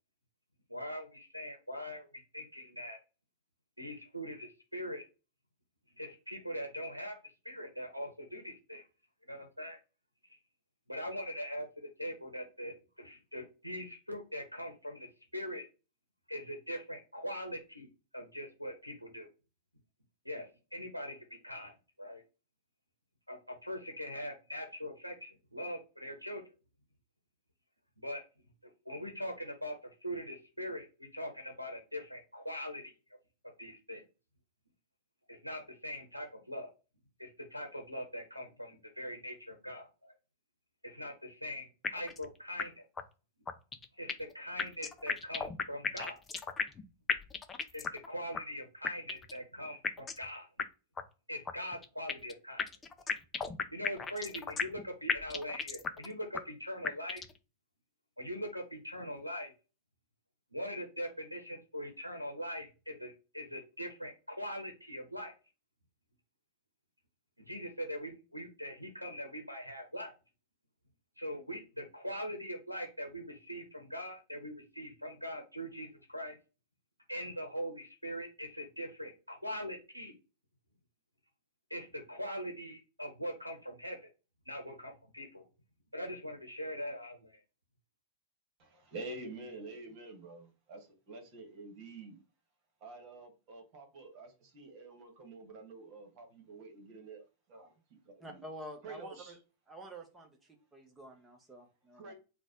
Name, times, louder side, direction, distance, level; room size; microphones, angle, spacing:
voice 1, 0.7-3.0 3.8-5.0 6.0-8.9 9.3-9.8 10.2-10.4 10.9-11.7 12.0-15.6 16.3-19.3 20.2-22.2 23.3-26.4 28.0-28.2 28.8-32.9 33.6-34.0 35.3-36.7 37.2-40.1 40.8-42.8 43.9-46.2 47.7-50.5 51.3-52.6 53.7-57.2 58.2-59.5 60.5-65.3 67.4-70.1 71.2-76.4 77.1-80.1 81.7-84.1 84.5-85.4 85.9-87.4, equal, 90° right, 0.8 m, -42 dB
sound 1, 41.8-42.3 42.6-42.7 43.0-43.1 43.5-44.3 44.6-46.8 47.1-48.1 48.3-48.4 48.8-49.4 49.8-50.3 50.6-50.7 51.0-51.1 51.5-52.3 52.6-54.8 55.1-56.1 56.3-56.4 56.8-57.4, left 5 dB, 20° left, 0.6 m, -34 dB
voice 2, 88.6-92.2 92.8-97.2 97.5-97.7 98.1-98.4 98.8-99.4 102.0-102.1, right 3 dB, 40° right, 1.6 m, -48 dB
voice 3, 98.2-99.4 99.7-100.4 100.7-102.1, right 1 dB, 15° right, 1.2 m, -48 dB
3.9 x 2.4 x 3.8 m
figure-of-eight pair, 90°, 0 cm